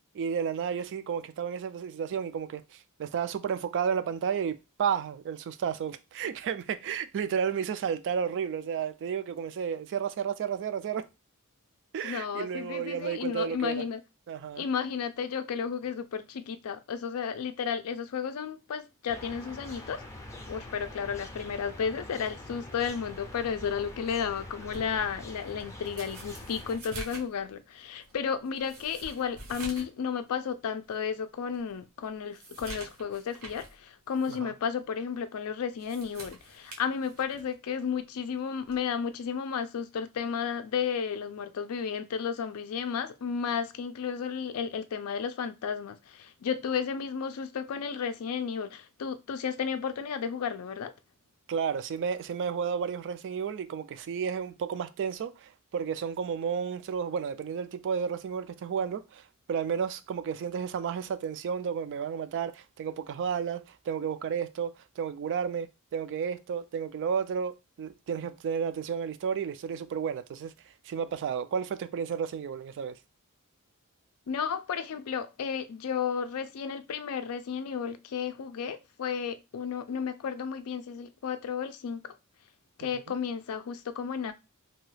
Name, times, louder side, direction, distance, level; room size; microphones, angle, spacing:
voice 1, 0.1-11.1 11.9-13.8 14.3-14.7 34.3-34.5 51.5-70.5 70.8-73.0, right 7 dB, 55° right, 0.3 m, -32 dB
voice 2, 12.0-14.0 14.6-20.0 20.5-50.9 74.3-82.1 82.8-84.3, left 7 dB, 70° left, 0.4 m, -33 dB
sound 1, 19.1-26.8, left 1 dB, 15° left, 0.5 m, -45 dB
sound 2, 24.6-30.0 30.3-30.4 31.0-31.1 31.5-33.8 34.1-34.4 35.6-37.6 38.6-38.9, right 2 dB, 75° right, 0.8 m, -46 dB
2.8 x 2.3 x 3.2 m
head